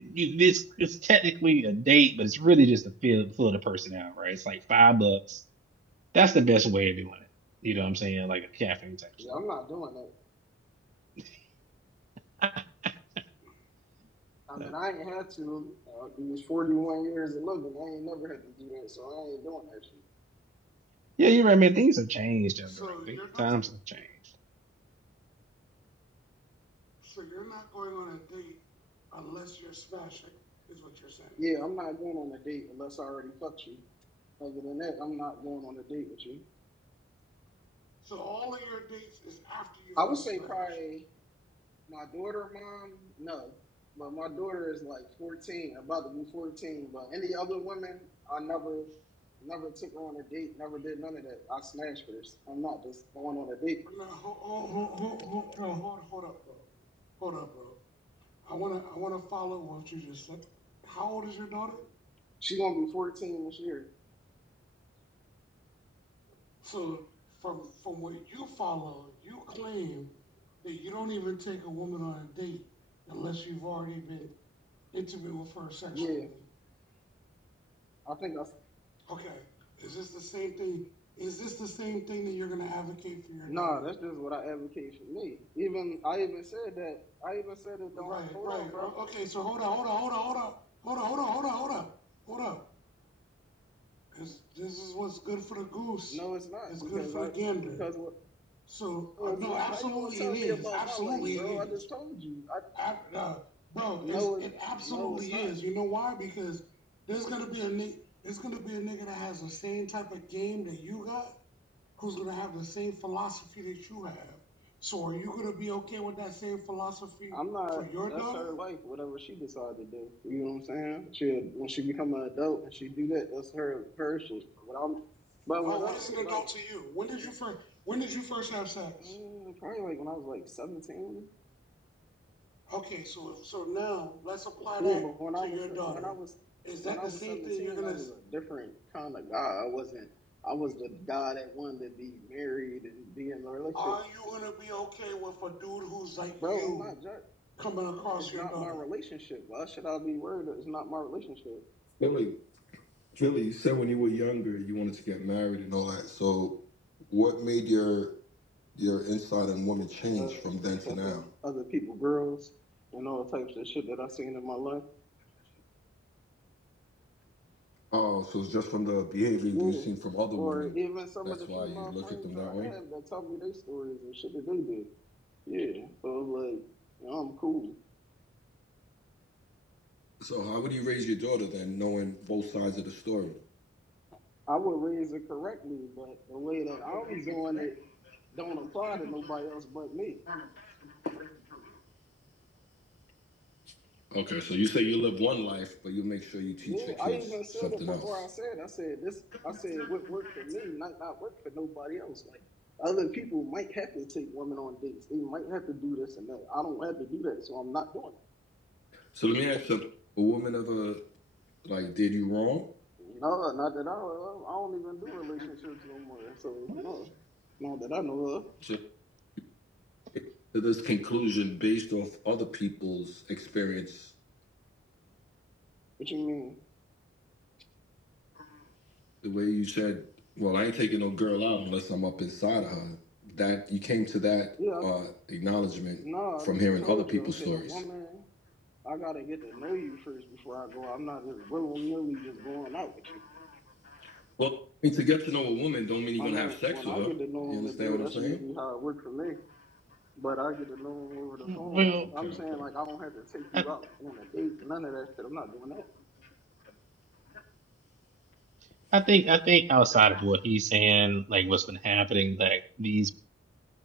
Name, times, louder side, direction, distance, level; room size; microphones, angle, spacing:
voice 1, 0.0-5.4 6.1-7.2 7.6-9.1 12.4-12.5 12.8-12.9 14.6-14.7 21.2-22.7 23.1-24.0 216.7-216.9 251.5-252.1 253.5-253.6 258.9-263.1, right 4 dB, 40° right, 0.6 m, -24 dB
voice 2, 9.2-10.1 14.5-20.0 31.4-33.8 34.4-36.4 40.0-41.0 41.9-43.5 44.0-48.9 49.4-53.8 62.4-63.9 75.9-76.3 78.0-78.5 83.5-88.9 96.1-97.3 97.6-98.1 99.2-102.6 104.0-104.4 104.9-105.5 117.3-125.0 125.5-126.0 126.2-126.4 129.0-131.3 134.8-135.6 135.9-136.3 136.8-140.1 140.4-143.9 146.4-147.2 148.2-151.6 160.2-162.5 162.9-164.8 169.5-169.9 170.4-174.9 175.5-176.6 177.0-177.7 184.5-187.7 188.3-190.2 196.6-202.4 202.8-208.1 213.0-217.1 217.6-218.4 226.0-226.6 234.6-234.9 236.0-238.2 238.8-243.2 246.2-249.4 250.2-255.8, equal, 5° left, 1.3 m, -37 dB
voice 3, 22.6-23.5 24.0-24.1 27.0-28.5 29.1-30.3 30.7-31.4 38.0-40.1 53.9-56.6 57.2-57.7 58.4-60.4 60.8-61.9 66.6-67.0 67.4-70.1 70.6-72.7 73.1-74.3 74.9-76.4 79.1-79.5 79.8-80.8 81.2-83.7 87.9-90.6 90.8-91.9 92.3-92.7 94.1-96.2 96.7-97.8 98.7-101.8 102.7-103.4 103.7-106.6 107.1-108.0 108.2-111.3 112.0-114.4 114.8-117.4 117.7-118.6 125.6-129.2 132.7-135.0 135.4-136.1 136.6-138.1 143.7-146.9 147.6-148.9, equal, 25° left, 1.7 m, -37 dB
voice 4, 152.0-152.3 153.2-156.5 157.1-158.1 158.8-161.2 167.9-170.7 171.3-172.7 180.2-183.4 186.7-187.7 188.5-189.0 190.3-191.8 194.1-196.7 197.0-197.2 197.6-198.2 199.5-199.9 200.2-200.7 208.9-209.8 210.2-211.0 211.6-212.7 215.1-216.4 218.6-218.8 220.5-224.1 228.3-228.6 229.2-230.0 230.4-233.0 233.2-234.5 234.8-236.0 236.4-237.8 239.5-239.7 240.8-240.9 241.4-241.5 243.1-244.5 244.8-247.1 247.5-248.4 251.8-252.6 253.4-253.5 260.1-260.2, left 2 dB, 55° left, 1.3 m, -31 dB
17.5 x 6.2 x 5.4 m
head